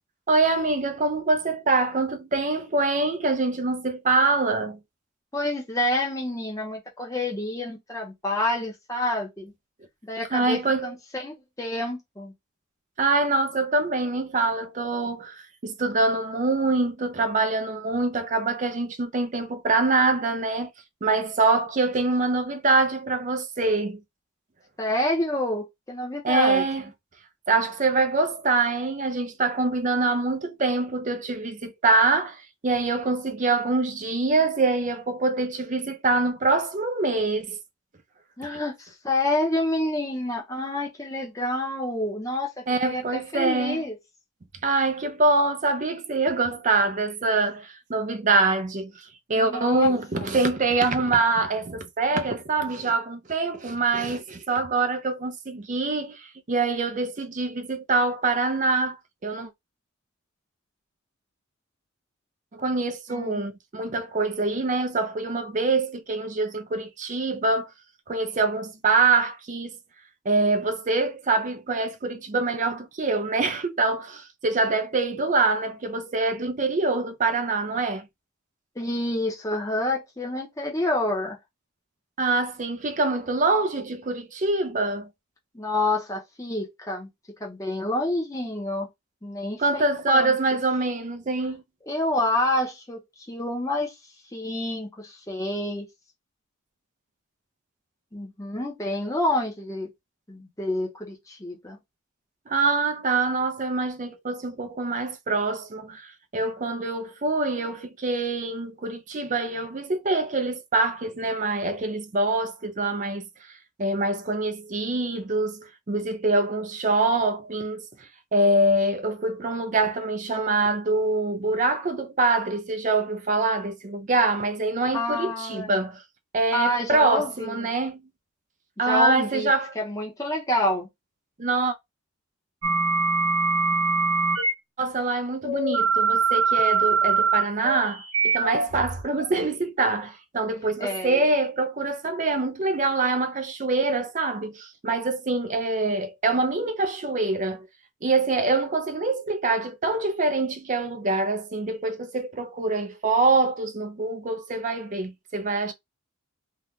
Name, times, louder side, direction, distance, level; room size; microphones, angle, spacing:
voice 1, 0.3-4.8 10.3-10.9 13.0-20.7 21.0-24.0 26.2-26.9 27.5-37.6 38.4-38.5 42.7-43.8 44.6-59.0 59.2-59.5 62.5-67.7 68.1-69.8 70.2-78.1 82.2-85.1 89.6-91.6 102.5-126.0 126.3-128.0 128.8-129.7 131.4-131.7 134.8-147.7 148.0-155.7, right 3 dB, 35° right, 0.5 m, -24 dB
voice 2, 5.3-9.5 10.0-12.3 24.8-26.6 38.4-44.0 49.4-50.3 63.1-63.4 78.7-81.4 85.5-87.1 87.4-88.9 89.2-90.6 91.8-93.9 94.3-95.9 98.1-99.9 100.3-101.8 124.9-125.8 126.5-127.7 128.9-130.9 140.8-141.2, left 1 dB, 15° left, 0.9 m, -28 dB
sound 1, 132.6-134.5 135.4-139.5, right 4 dB, 70° right, 0.8 m, -22 dB
2.8 x 2.3 x 3.6 m
head